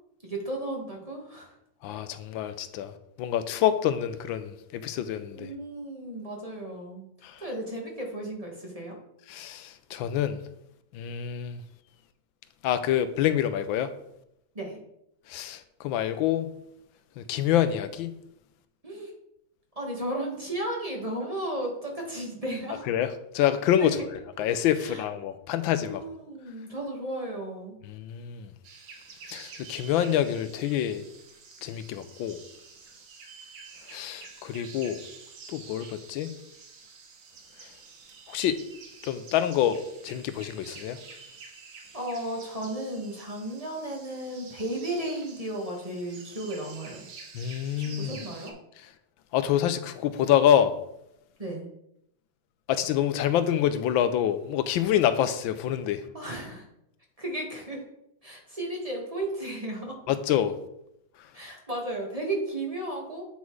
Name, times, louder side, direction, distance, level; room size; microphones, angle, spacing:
voice 1, 0.2-1.5 5.4-7.0 7.4-9.0 14.5-14.8 18.8-19.1 19.7-22.8 23.8-24.0 24.8-25.0 25.6-27.8 41.9-47.1 47.8-48.5 51.4-51.7 56.1-56.6 57.2-57.8 58.2-60.0 61.3-63.2, right 1 dB, 20° right, 1.6 m, -34 dB
voice 2, 1.8-2.9 3.2-5.5 7.2-7.4 9.3-10.4 10.9-11.6 12.6-13.9 15.3-16.5 17.2-18.1 22.9-23.1 23.3-24.0 24.4-26.0 27.9-28.5 29.3-31.0 31.6-32.4 33.9-35.0 35.5-36.3 38.3-38.6 39.0-41.0 47.3-48.1 49.3-50.7 52.7-56.0 60.1-60.6, left 10 dB, 85° left, 1.3 m, -26 dB
sound 1, 28.6-48.5, right 5 dB, 90° right, 2.0 m, -48 dB
8.3 x 4.2 x 4.6 m
omnidirectional pair, 2.1 m